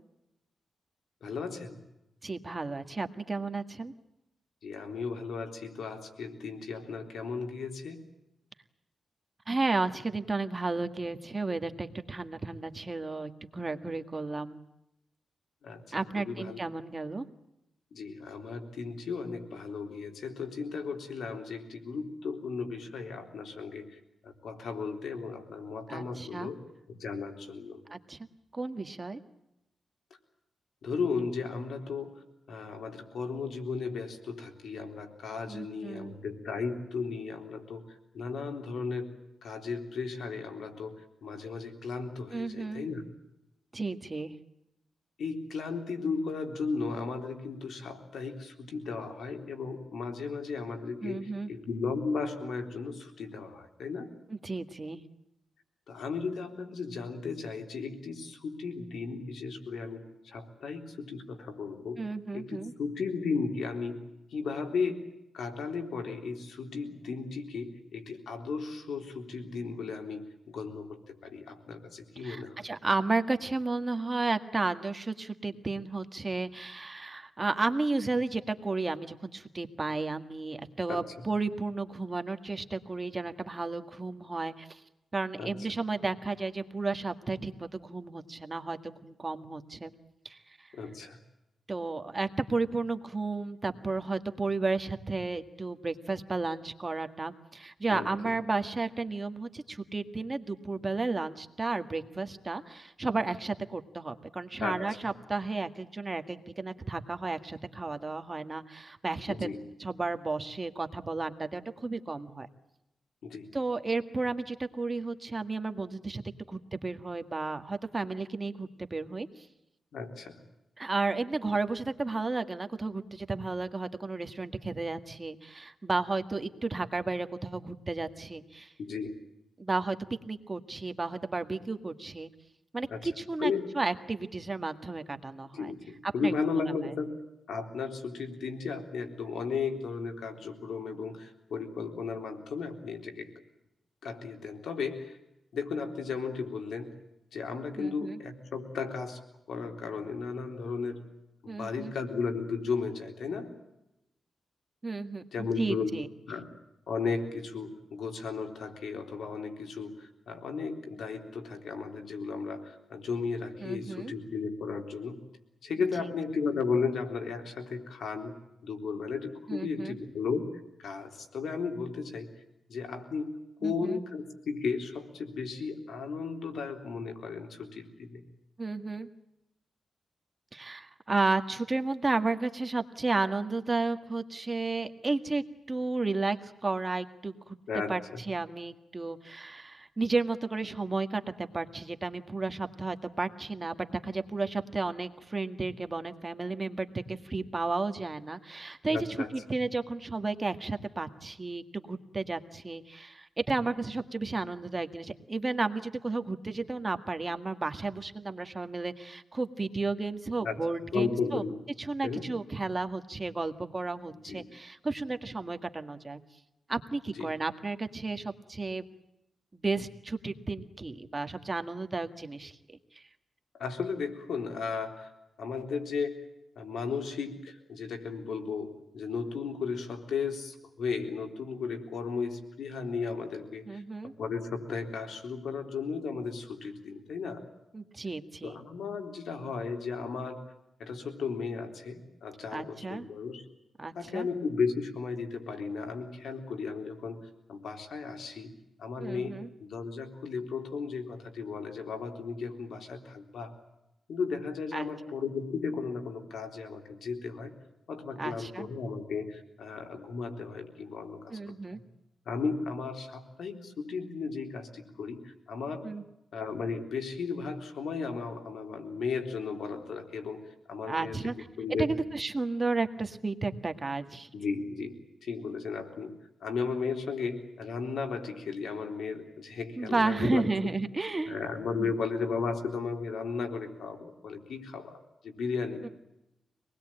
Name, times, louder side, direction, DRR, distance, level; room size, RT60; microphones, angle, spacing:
voice 1, 1.2-1.8 4.6-8.0 15.6-16.6 17.9-24.0 24.2-26.6 26.9-27.8 30.8-32.2 32.5-39.1 39.4-41.0 41.2-43.0 45.2-54.1 55.9-62.0 62.3-64.0 64.3-65.1 65.3-72.7 80.9-81.0 85.4-85.6 90.7-91.2 97.9-98.1 104.6-104.8 109.3-109.6 113.2-113.5 119.9-120.4 128.8-129.1 132.9-133.0 133.4-133.6 135.5-137.2 137.5-143.3 144.0-145.2 145.5-146.9 147.3-149.2 149.5-151.1 151.4-153.5 155.3-156.0 156.3-156.5 156.9-165.2 165.6-172.3 172.7-178.2 187.7-188.2 198.9-199.3 210.4-210.6 210.9-211.6 212.0-212.2 214.1-214.4 217.1-217.3 223.5-225.1 225.4-226.3 226.6-233.8 234.2-237.5 238.4-240.4 240.8-243.4 243.9-247.2 247.5-248.5 248.8-253.5 254.1-257.5 257.9-261.4 261.7-261.8 262.3-265.9 266.3-270.4 270.7-271.3 271.6-271.9 274.3-274.9 275.2-276.1 276.4-280.5 281.3-285.0 285.2-285.9, left 5 dB, 85° left, 4 dB, 3.8 m, -35 dB
voice 2, 2.2-3.9 9.5-14.6 15.9-17.3 25.9-26.5 27.9-28.2 28.5-29.2 35.5-36.2 42.3-42.9 43.7-44.3 51.0-51.5 54.3-55.0 62.0-62.7 72.2-84.8 85.1-89.9 90.3-90.7 91.7-109.5 109.8-112.5 113.5-116.2 116.5-119.5 120.8-128.7 129.6-130.0 130.3-132.3 132.7-135.7 136.0-137.0 147.8-148.2 151.5-151.9 154.8-156.1 163.6-164.1 166.0-166.1 169.5-170.0 173.6-174.0 178.6-179.1 180.5-187.6 187.9-211.4 211.8-216.2 216.7-218.8 219.5-222.5 222.9-223.0 233.7-234.1 237.7-238.6 242.5-243.1 243.8-244.3 249.0-249.5 254.7-254.9 258.2-258.7 261.3-261.8 265.8-266.0 270.9-271.3 271.7-274.3 279.8-281.4 281.8-281.9 285.8-285.9, right 3 dB, 30° right, 7 dB, 1.8 m, -33 dB
26.0 x 20.0 x 8.8 m, 0.88 s
cardioid pair, 90°, 0 cm